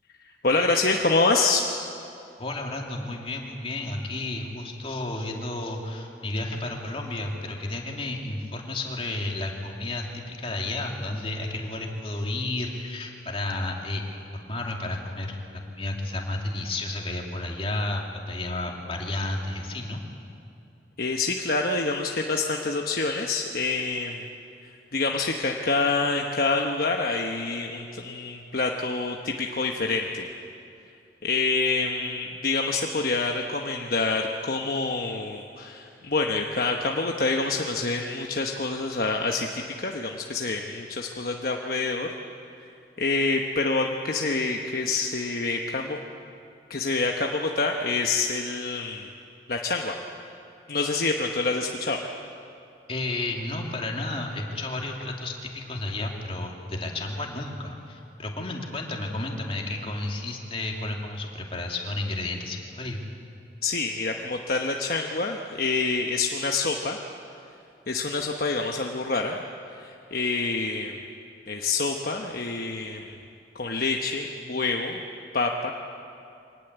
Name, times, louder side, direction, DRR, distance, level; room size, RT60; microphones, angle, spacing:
voice 1, 0.2-1.8 21.0-24.2 24.6-30.3 31.2-42.1 43.0-46.0 46.7-49.1 49.5-49.9 50.7-52.0 63.6-67.0 67.9-69.4 69.8-71.0 71.5-73.2 73.5-75.0 75.3-75.7, left 3 dB, 55° left, 1 dB, 1.1 m, -27 dB
voice 2, 2.4-20.0 52.9-63.0, left 2 dB, 35° left, 0 dB, 2.7 m, -32 dB
24.5 x 19.0 x 8.2 m, 2.6 s
head